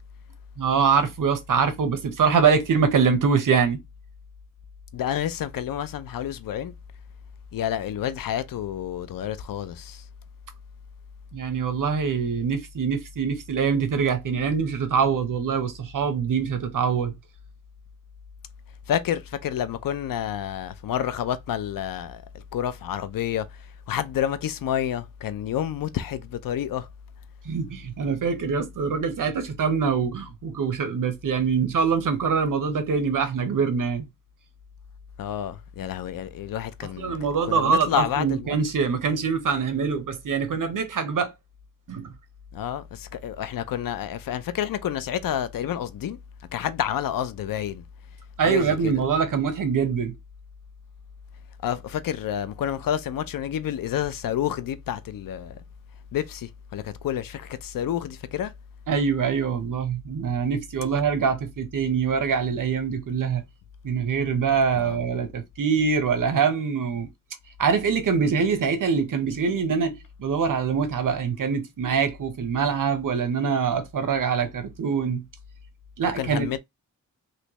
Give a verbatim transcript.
اه عارفه يا اسطى، عارفه، بس بصراحة بقالي كتير ما كلمتوش يعني. ده انا لسه مكلمه مثلا من حوالي اسبوعين. يا لا، الواد حياته اتغيرت خالص. يعني والله نفسي نفسي نفسي الايام دي ترجع تاني، الايام دي مش هتتعوض والله، والصحاب دي مش هتتعوض. فاكر فاكر لما كنا في مرة خبطنا ال- الكرة في عربية، وحد رمى كيس مية، كان يوم مضحك بطريقة. انا فاكر يا اسطى الراجل ساعتها شتمنا و... و... وش... بس يعني ان شاء الله مش هنكرر الموضوع ده تاني بقى، احنا كبرنا يعني. اه يا لهوي، يعني الواحد اصلا كان الموضوع ده كنا غلط بنطلع اصلا، بعد ما كانش الماتش. ما كانش ينفع نعمله، بس يعني كنا بنضحك بقى. اه بس ك... احنا كنا ف- انا فاكر احنا كنا ساعتها تقريبا قاصدين، كان حد عملها قصد باين، حاجة ايوه يا زي ابني كده. الموضوع ده كان مضحك جدا. اه فاكر آه، لما كنا بنخلص الماتش ونجيب الازازة الصاروخ دي بتاعت البيبسي ولا كانت كولا، مش فاكر، كانت الصاروخ دي فاكرها. ايوه ايوه والله انا نفسي والله ارجع طفل تاني وارجع للايام دي كلها، من غير بقى اه ولا تفكير ولا هم و... عارف ايه اللي كان بيشغلني ساعتها؟ اللي كان بيشغلني ان انا بدور على المتعه بقى، ان كانت معاكوا في الملعب ولا ان انا اتفرج على كرتون. لا وكان كانت. همت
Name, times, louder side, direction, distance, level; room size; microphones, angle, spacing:
voice 1, 0.6-3.8 11.3-17.1 27.5-34.1 37.0-41.3 41.9-42.1 48.4-50.1 58.9-63.4 63.8-67.1 67.6-75.2 76.0-76.5, right 6 dB, 70° right, 0.8 m, -24 dB
voice 2, 4.9-6.7 7.5-10.0 18.9-23.5 23.9-26.9 35.2-37.2 37.4-38.6 42.5-46.2 46.5-47.8 48.4-49.0 51.6-55.6 56.1-58.5 64.8-65.0 76.2-76.6, left 10 dB, 80° left, 0.5 m, -29 dB
3.2 x 2.6 x 2.9 m
wide cardioid pair, 130°, 33 cm